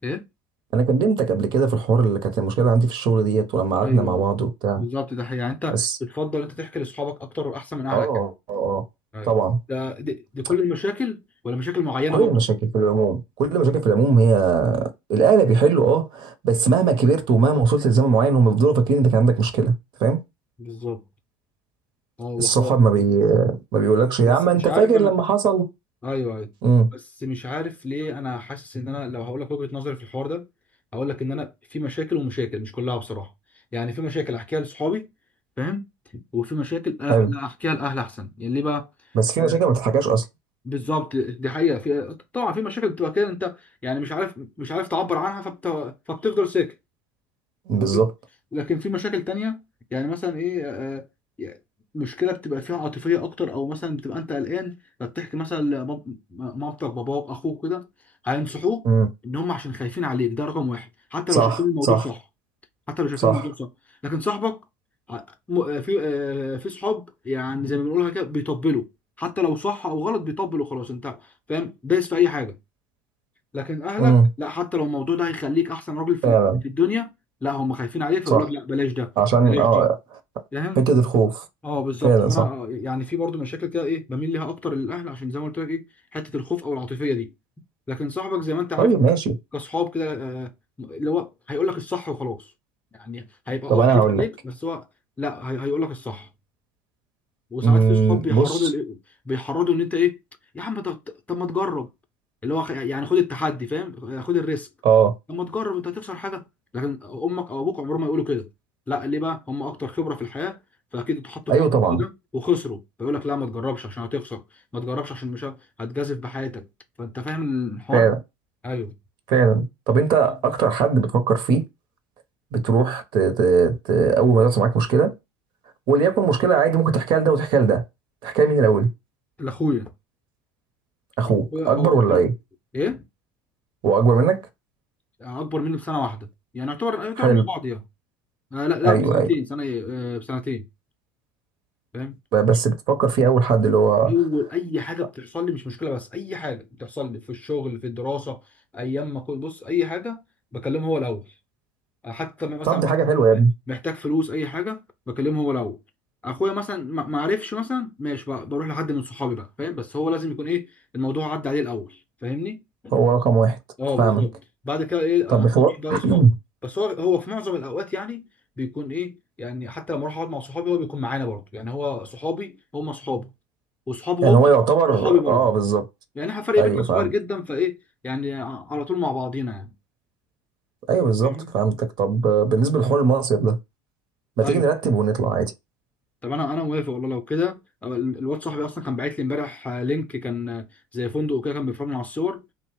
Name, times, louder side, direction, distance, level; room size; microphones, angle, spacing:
voice 1, 0.7-4.8 5.7-6.0 7.9-8.8 9.3-9.6 12.1-12.5 12.7-19.7 20.0-20.2 22.4-25.7 26.6-26.9 37.1-37.3 39.1-40.2 47.7-48.1 58.9-59.1 61.3-62.0 63.2-63.4 74.0-74.3 76.2-76.6 78.3-78.5 79.2-80.0 80.8-81.4 82.0-82.5 88.8-89.3 93.7-94.2 97.6-98.7 104.8-105.1 111.5-112.0 117.9-118.2 119.3-121.6 122.5-125.1 125.9-127.8 128.2-128.9 131.2-132.3 133.8-134.4 137.2-137.5 138.8-139.3 142.3-144.1 152.6-153.5 162.9-163.6 164.0-164.2 165.3-166.3 174.2-175.8 176.6-177.1 180.9-183.6 184.4-185.5, right 5 dB, 50° right, 0.7 m, -19 dB
voice 2, 3.8-4.3 4.8-8.1 9.1-9.3 9.7-12.4 20.6-21.0 22.2-22.7 24.3-25.1 26.0-26.5 26.9-30.4 30.9-33.3 33.7-35.1 35.6-35.8 36.1-38.9 39.4-39.6 40.6-46.7 47.9-48.0 48.5-49.6 49.9-51.1 51.4-51.6 51.9-57.9 58.2-58.8 59.2-62.2 62.9-63.7 64.0-64.6 65.1-68.9 69.2-72.6 73.5-76.4 76.6-77.1 77.4-79.1 79.4-79.8 80.5-80.8 81.6-85.8 86.1-87.3 87.9-88.9 89.5-90.5 90.8-92.5 92.9-94.9 95.2-96.3 97.5-99.0 99.3-100.2 100.5-101.9 102.4-104.7 105.3-106.4 106.7-108.5 108.9-110.6 110.9-114.4 114.7-116.7 117.0-118.1 118.6-118.9 120.2-120.4 129.4-129.9 131.2-132.3 132.7-133.0 135.2-136.3 136.5-137.8 138.5-140.6 141.9-142.2 142.5-142.6 144.1-148.4 148.7-150.2 150.5-151.2 152.0-152.8 153.3-154.8 155.1-155.8 156.2-162.6 162.8-162.9 163.8-164.3 164.6-166.2 166.6-168.2 168.6-173.3 173.9-174.5 174.9-175.5 176.2-177.8 178.0-179.7 181.2-181.5 182.5-182.6 184.4-184.7 186.2-190.7 190.9-192.4, left 4 dB, 15° left, 0.5 m, -27 dB
2.7 x 2.1 x 3.0 m
hypercardioid pair, 80°, 10 cm